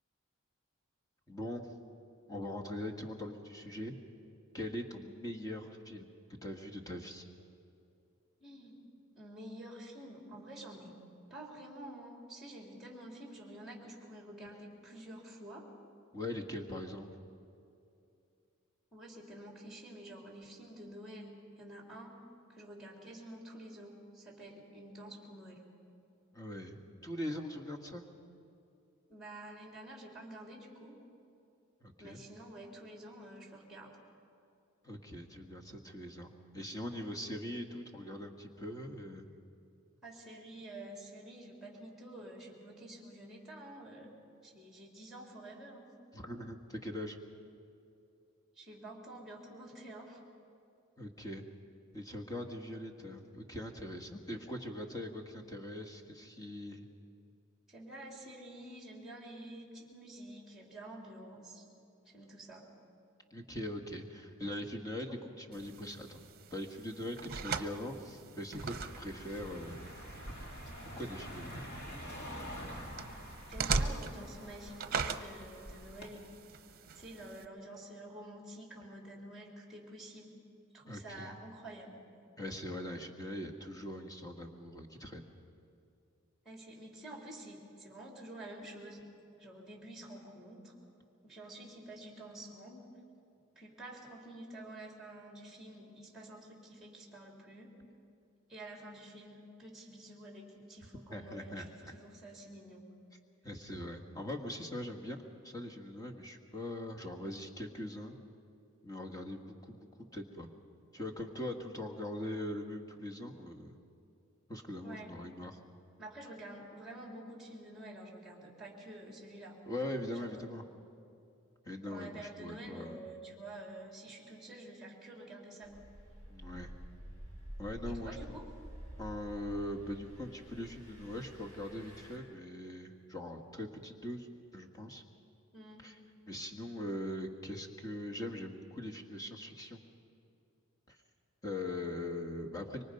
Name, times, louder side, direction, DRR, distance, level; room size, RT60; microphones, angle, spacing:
voice 1, 1.3-1.7 2.3-4.0 4.5-6.1 6.4-7.2 16.1-17.1 26.3-28.0 31.8-32.2 34.8-39.3 46.1-47.2 51.0-51.4 51.9-56.9 63.3-66.2 66.5-69.9 71.0-71.7 80.9-81.3 82.4-85.3 101.1-101.9 103.4-108.2 108.8-110.5 110.9-113.8 114.5-115.5 119.7-120.6 121.6-123.0 126.3-126.8 127.6-128.2 129.0-134.3 134.5-135.0 135.8-135.9 136.3-139.8 140.9-141.0 141.4-142.8, left 1 dB, 15° left, 3 dB, 1.7 m, -41 dB
voice 2, 8.4-8.8 9.2-11.0 11.3-15.7 18.9-22.2 22.5-25.6 29.1-31.0 32.0-34.0 40.0-44.2 44.4-45.9 48.6-50.2 57.7-61.6 62.1-62.7 73.5-76.2 77.0-80.4 80.7-82.0 86.5-90.7 91.2-92.9 93.6-97.7 98.5-102.8 114.8-115.1 116.0-120.4 121.8-125.8 127.9-128.5 135.5-135.8 136.7-137.4, right 1 dB, ahead, -1 dB, 3.7 m, -49 dB
sound 1, 65.5-77.5, right 4 dB, 45° right, 0.9 m, -41 dB
Car passing by, 68.6-76.1, equal, 50° left, 3.0 m, -47 dB
Engine, 125.6-132.2, equal, 35° left, 6.7 m, -49 dB
25.5 x 24.0 x 5.4 m, 2.6 s
head